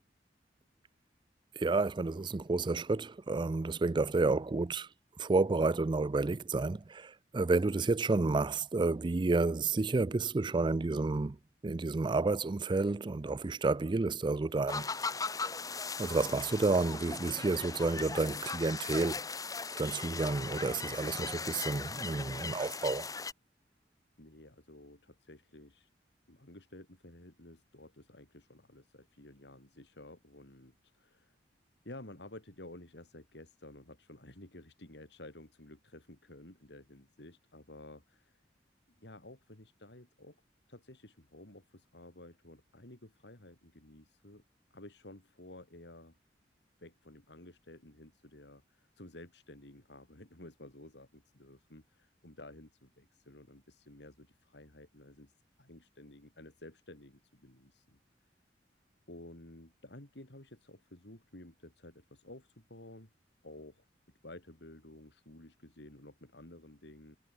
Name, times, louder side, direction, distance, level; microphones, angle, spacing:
voice 1, 1.6-4.9 5.2-11.4 11.6-14.9 16.0-19.2 19.8-23.1, right 3 dB, 25° right, 0.4 m, -30 dB
sound 1, 14.7-23.3, left 4 dB, 20° left, 1.2 m, -39 dB
voice 2, 24.2-25.9 26.3-31.4 31.8-38.5 39.0-40.3 40.7-44.4 44.7-46.2 46.8-55.3 55.6-58.0 59.1-63.1 63.4-63.9 64.2-67.2, left 1 dB, 75° left, 3.3 m, -53 dB
head